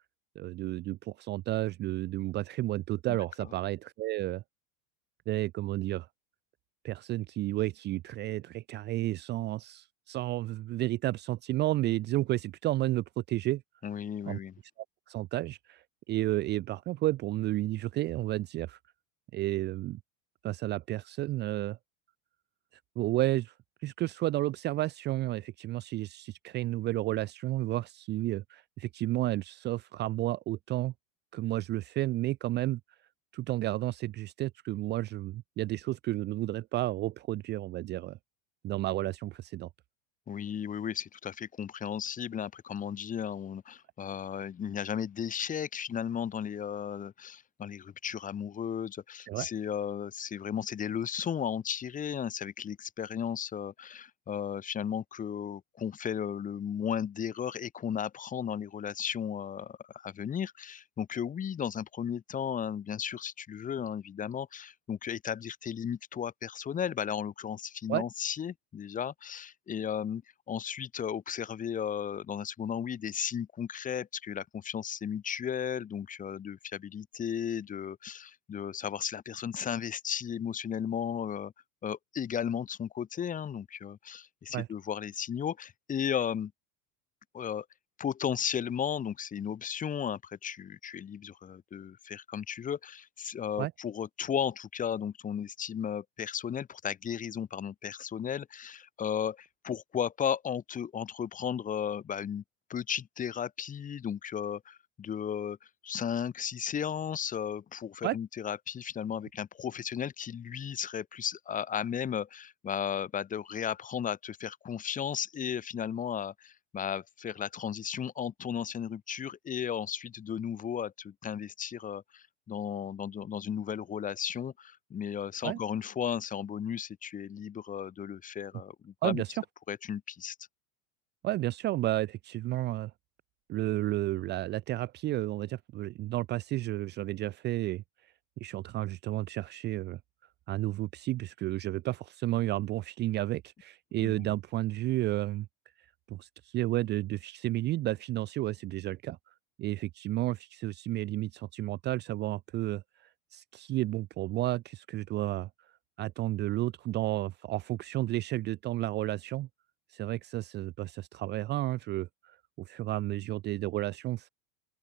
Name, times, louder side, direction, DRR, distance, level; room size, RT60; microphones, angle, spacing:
voice 1, 0.3-4.4 5.3-6.1 6.8-13.6 14.3-14.4 15.1-18.8 19.3-20.0 20.4-21.8 23.0-23.5 23.8-30.9 31.3-32.8 33.3-38.2 38.6-39.7 49.3-49.5 67.9-68.0 84.5-84.7 93.6-93.7 108.0-108.1 125.4-125.6 129.0-129.4 131.2-132.9 133.5-138.1 138.4-140.0 140.5-145.5 145.8-155.5 156.0-159.5 159.9-164.3, right 16 dB, 25° right, 0.8 m, -32 dB
voice 2, 13.8-14.5 40.3-70.2 70.5-81.5 81.8-86.5 87.3-87.7 88.0-102.4 102.7-105.6 105.8-129.2 129.7-130.4 144.0-144.3, left 8 dB, 20° left, 3.4 m, -35 dB
open air
supercardioid pair, 165°, 41 cm